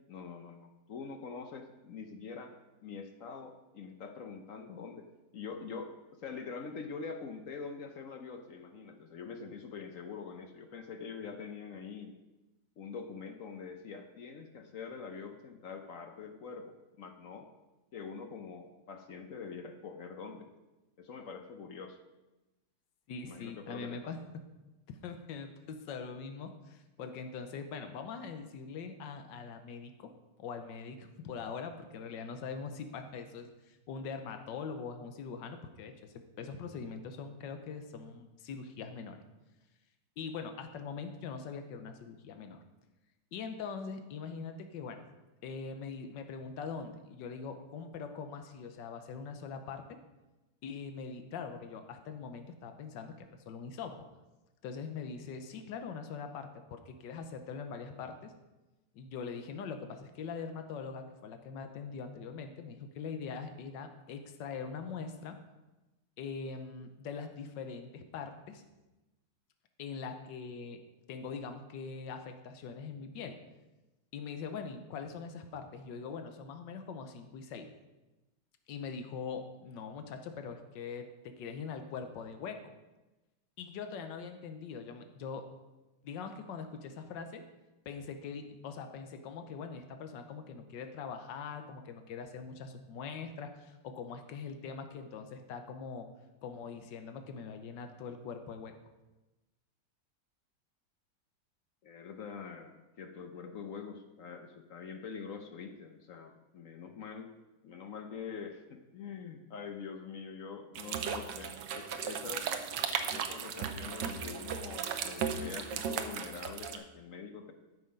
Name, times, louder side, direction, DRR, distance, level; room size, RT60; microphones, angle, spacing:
voice 1, 0.1-2.5 2.8-5.1 5.3-12.1 12.8-17.5 17.9-20.5 21.0-22.0 23.2-24.0 101.8-107.3 107.6-112.5 113.1-117.5, left 5 dB, 60° left, 6 dB, 1.0 m, -44 dB
voice 2, 23.1-24.2 24.9-30.1 30.4-39.2 40.2-42.6 43.3-45.0 45.4-50.0 50.6-54.1 54.6-58.3 58.9-65.4 66.2-68.6 69.8-70.8 71.1-73.4 74.1-77.7 78.7-82.7 83.6-85.5 86.0-87.4 87.9-96.1 96.4-98.7, left 5 dB, 85° left, 7 dB, 1.5 m, -42 dB
sound 1, 110.8-116.8, right 7 dB, 80° right, 1.4 m, -36 dB
13.0 x 5.7 x 5.2 m, 1.1 s
omnidirectional pair, 1.9 m